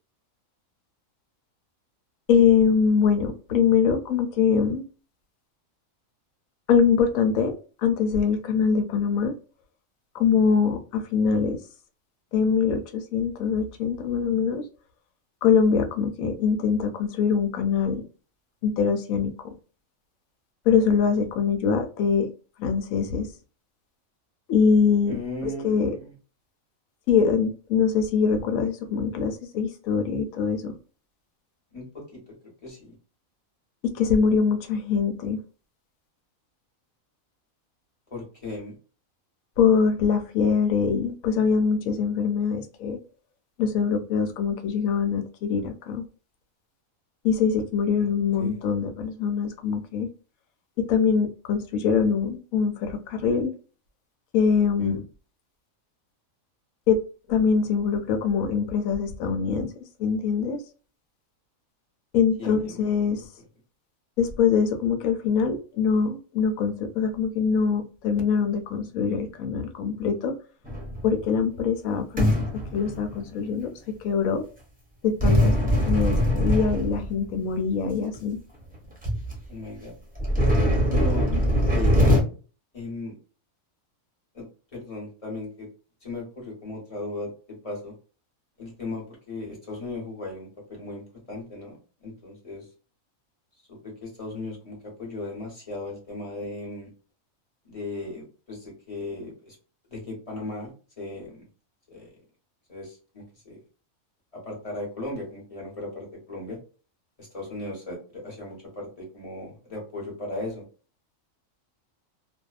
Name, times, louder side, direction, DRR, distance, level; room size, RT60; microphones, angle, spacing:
voice 1, 2.3-4.8 6.7-7.5 7.8-9.3 10.1-11.6 12.3-14.6 15.4-18.0 18.6-19.5 20.6-22.3 22.6-23.3 24.5-25.1 25.4-25.9 27.1-30.7 33.8-35.4 39.6-43.0 43.6-46.0 47.2-50.1 50.8-53.5 54.3-55.0 56.9-57.0 57.3-59.7 60.0-60.6 62.1-63.2 64.2-70.3 71.0-74.4 75.0-78.4 81.3-81.4, left 6 dB, 85° left, 6 dB, 1.0 m, -23 dB
voice 2, 25.0-26.1 31.7-32.9 38.1-38.7 48.0-48.1 48.4-48.6 54.8-54.9 62.4-63.2 79.5-79.9 80.9-81.3 81.7-81.9 82.7-83.1 84.3-84.5 84.7-85.7 86.0-87.9 88.6-91.0 91.3-92.6 93.7-96.9 97.7-99.5 99.9-101.4 101.9-102.1 102.7-103.6 104.3-106.6 107.2-110.6, left 2 dB, 30° left, -3 dB, 1.0 m, -37 dB
sound 1, 70.6-71.3 72.2-73.4 75.2-77.3 78.1-78.2 78.7-78.8 79.0-79.4 80.2-82.2, equal, 10° right, 0.6 m, -22 dB
2.6 x 2.2 x 2.3 m, 0.37 s
omnidirectional pair, 1.4 m